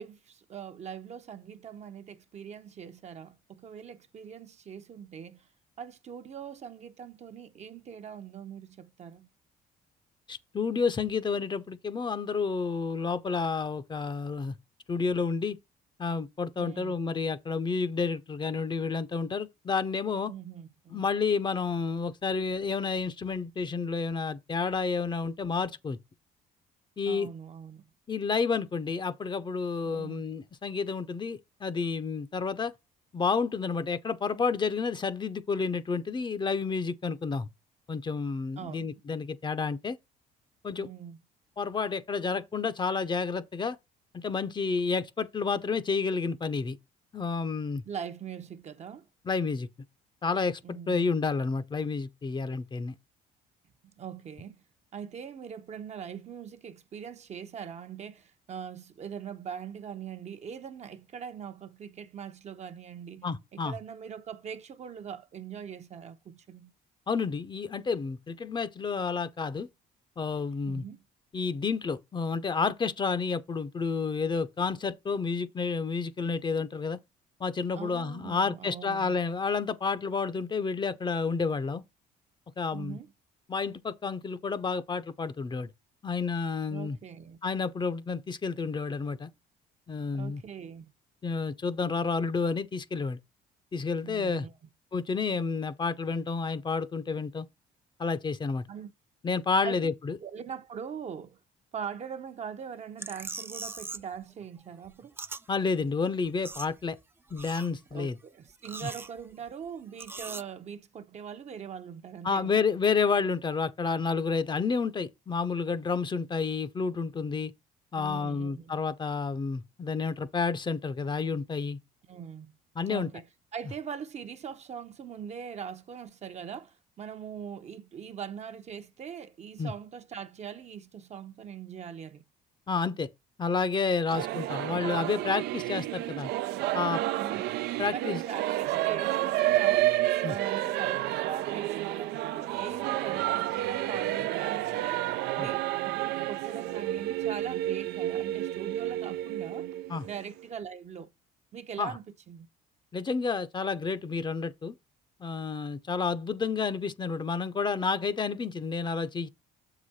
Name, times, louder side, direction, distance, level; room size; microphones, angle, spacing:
voice 1, 0.0-5.5 5.8-9.3 16.6-17.0 20.3-21.1 27.1-27.9 29.8-30.3 38.6-39.0 40.8-41.2 47.9-49.1 50.6-51.1 54.0-54.6 54.9-63.3 63.5-66.7 70.6-71.0 77.7-79.2 82.7-83.1 86.7-87.4 90.1-90.9 94.0-94.5 98.7-98.9 99.6-99.9 100.2-101.4 101.7-105.2 107.9-112.6 118.0-118.7 122.1-122.6 122.9-123.3 123.5-132.2 137.2-137.5 137.9-139.9 140.2-149.7 150.0-151.1 151.5-152.5, right 7 dB, 40° right, 0.7 m, -42 dB
voice 2, 10.3-14.6 14.9-15.6 16.0-20.3 20.9-26.0 27.0-27.3 28.1-32.7 33.1-37.5 37.9-40.0 40.6-40.9 41.6-43.8 44.1-46.8 47.1-47.8 49.3-49.7 50.2-50.6 50.9-52.9 63.2-63.8 67.1-69.7 70.2-70.8 71.3-77.0 77.4-81.8 82.6-83.0 83.5-85.7 86.0-87.0 87.4-89.3 89.9-90.4 91.2-93.2 93.7-94.5 94.9-97.5 98.0-98.6 99.2-100.2 105.5-107.0 107.3-108.1 108.8-108.9 112.2-117.5 117.9-121.8 122.8-123.1 129.6-129.7 132.7-133.1 133.4-136.3 136.7-137.0 137.8-138.2 140.2-140.3 145.4-145.5 149.9-150.0 151.8-152.0 152.9-154.7 155.2-159.3, left 5 dB, 25° left, 0.6 m, -30 dB
sound 1, 103.0-104.2 104.4-105.4 105.8-105.9 106.1-107.0 107.3-108.0 108.5-109.5 110.0-110.4, right 3 dB, 15° right, 0.4 m, -41 dB
Singing / Musical instrument, 134.1-150.4, right 15 dB, 80° right, 0.4 m, -30 dB
7.1 x 4.9 x 4.1 m
cardioid pair, 110°, 17 cm